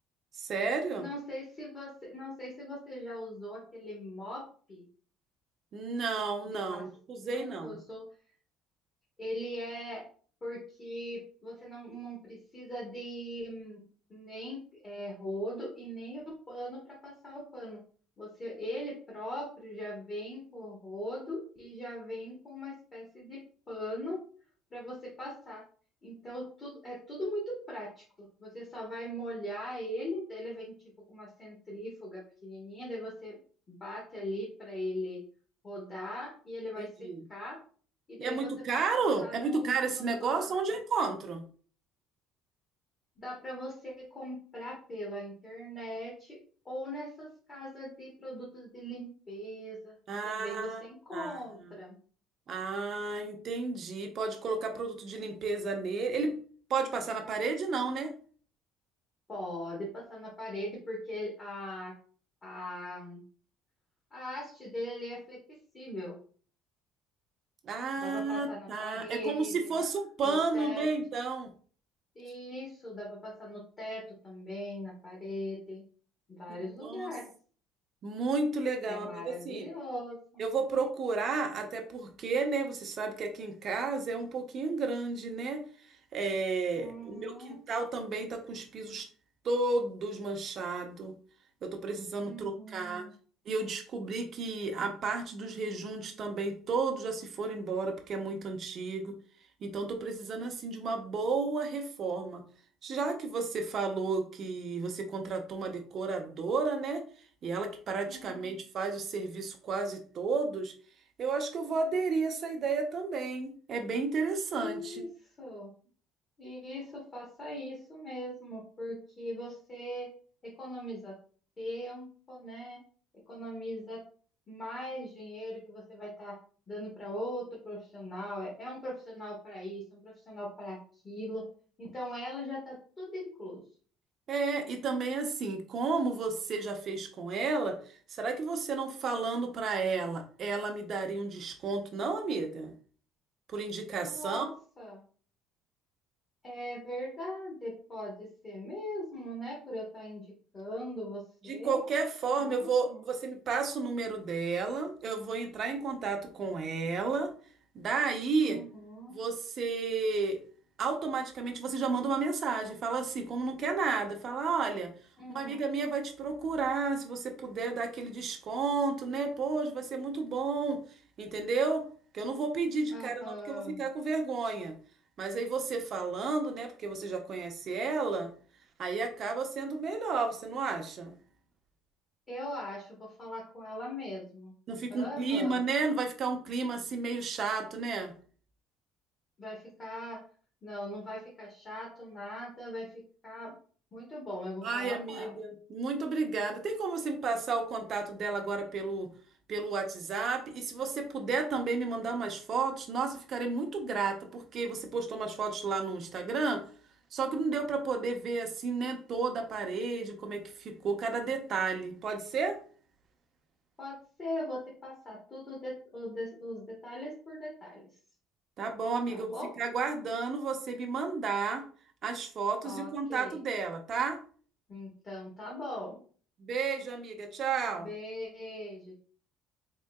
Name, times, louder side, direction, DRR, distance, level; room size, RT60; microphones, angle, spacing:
voice 1, 0.4-1.1 5.7-7.8 36.8-37.2 38.2-41.4 50.1-50.8 51.1-51.8 52.5-56.4 56.7-58.1 67.6-71.5 76.5-77.1 78.0-79.7 80.4-85.6 86.1-89.1 89.4-91.1 91.6-93.0 93.5-99.2 99.6-102.4 102.8-107.0 107.4-110.7 111.2-115.0 134.3-137.8 138.1-142.7 143.5-144.5 151.4-157.3 157.7-158.6 159.1-160.4 160.8-164.9 165.3-170.8 171.2-171.9 172.1-174.7 175.2-178.3 178.8-181.1 184.7-188.1 194.6-199.1 199.5-206.6 207.1-212.6 218.6-221.6 222.0-224.2 226.4-227.9, right 4 dB, 40° right, 4 dB, 0.7 m, -32 dB
voice 2, 1.0-4.8 6.4-6.9 7.2-8.0 9.2-10.0 10.4-13.8 14.1-17.8 18.2-23.4 23.7-24.2 24.7-25.6 26.0-30.7 31.1-33.4 33.7-35.2 35.6-37.6 38.1-40.5 43.2-46.4 46.6-49.9 50.2-52.0 59.3-61.9 62.4-63.2 64.1-65.4 65.7-66.1 68.0-69.9 70.2-70.9 72.1-75.8 76.3-77.3 78.8-80.4 86.7-87.6 92.2-93.1 108.1-108.5 114.6-115.1 115.4-115.7 116.4-120.1 120.4-121.1 121.6-122.8 123.3-124.0 124.5-126.3 126.7-130.8 131.0-131.5 131.8-133.6 144.0-144.5 144.8-145.0 146.4-150.3 150.5-151.8 152.4-153.0 158.4-159.2 165.2-165.6 172.9-173.8 182.3-184.5 184.9-185.6 189.4-190.2 190.6-193.5 193.9-195.3 213.8-217.9 219.1-219.5 222.6-223.4 224.7-226.0 227.8-228.9, equal, 25° left, -4 dB, 1.2 m, -40 dB
3.7 x 3.7 x 2.3 m, 0.44 s
cardioid pair, 135°, 0 cm